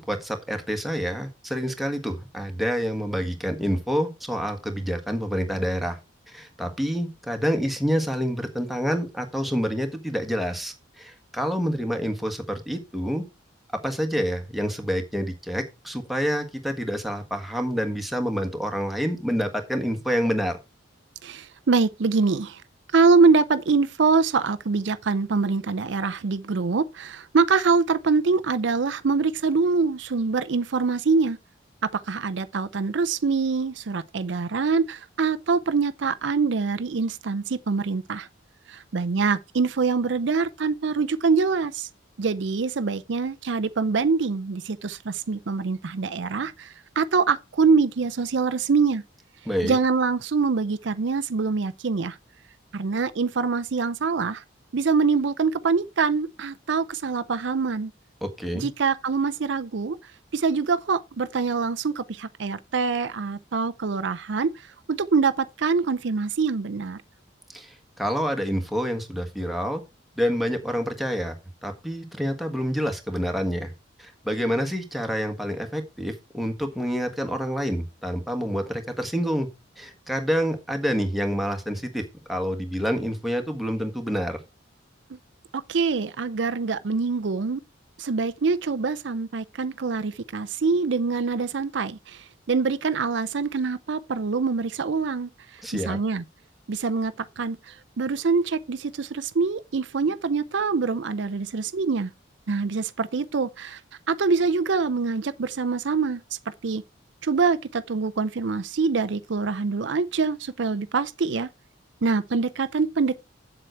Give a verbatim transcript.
WhatsApp R T saya sering sekali tuh ada yang membagikan info soal kebijakan pemerintah daerah. Tapi kadang isinya saling bertentangan atau sumbernya itu tidak jelas. Kalau menerima info seperti itu, apa saja ya yang sebaiknya dicek supaya kita tidak salah paham dan bisa membantu orang lain mendapatkan info yang benar? Baik, begini. Kalau mendapat info soal kebijakan pemerintah daerah di grup, maka hal terpenting adalah memeriksa dulu sumber informasinya. Apakah ada tautan resmi, surat edaran, atau pernyataan dari instansi pemerintah. Banyak info yang beredar tanpa rujukan jelas. Jadi sebaiknya cari pembanding di situs resmi pemerintah daerah atau akun media sosial resminya. Baik. Jangan langsung membagikannya sebelum yakin ya, karena informasi yang salah bisa menimbulkan kepanikan atau kesalahpahaman. Oke. Jika kamu masih ragu, bisa juga kok bertanya langsung ke pihak R T atau kelurahan untuk mendapatkan konfirmasi yang benar. Kalau ada info yang sudah viral dan banyak orang percaya, tapi ternyata belum jelas kebenarannya. Bagaimana sih cara yang paling efektif untuk mengingatkan orang lain tanpa membuat mereka tersinggung? Kadang ada nih yang malah sensitif kalau dibilang infonya tuh belum tentu benar. Oke, agar nggak menyinggung, sebaiknya coba sampaikan klarifikasi dengan nada santai dan berikan alasan kenapa perlu memeriksa ulang. Siap. Misalnya, bisa mengatakan, barusan cek di situs resmi, infonya ternyata belum ada rilis resminya. Nah, bisa seperti itu. Atau bisa juga mengajak bersama-sama, seperti, coba kita tunggu konfirmasi dari kelurahan dulu aja, supaya lebih pasti ya. Nah, pendekatan pendek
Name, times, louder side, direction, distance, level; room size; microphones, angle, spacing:
voice 1, 0.0-6.0 6.3-13.2 13.7-20.6 49.4-49.7 58.2-58.7 67.5-69.8 70.2-71.4 71.6-73.7 74.0-79.5 79.8-84.4 95.6-96.0, equal, ahead, 1.5 m, -27 dB
voice 2, 21.2-22.6 22.9-31.4 31.8-38.3 38.7-41.9 42.2-49.0 49.6-52.2 52.7-54.4 54.7-57.9 58.5-67.0 85.1-85.2 85.5-87.6 88.0-96.2 96.7-102.1 102.5-103.8 104.1-106.8 107.2-111.5 112.0-113.2, right 4 dB, 65° right, 0.5 m, -24 dB
7.8 x 7.7 x 4.5 m
head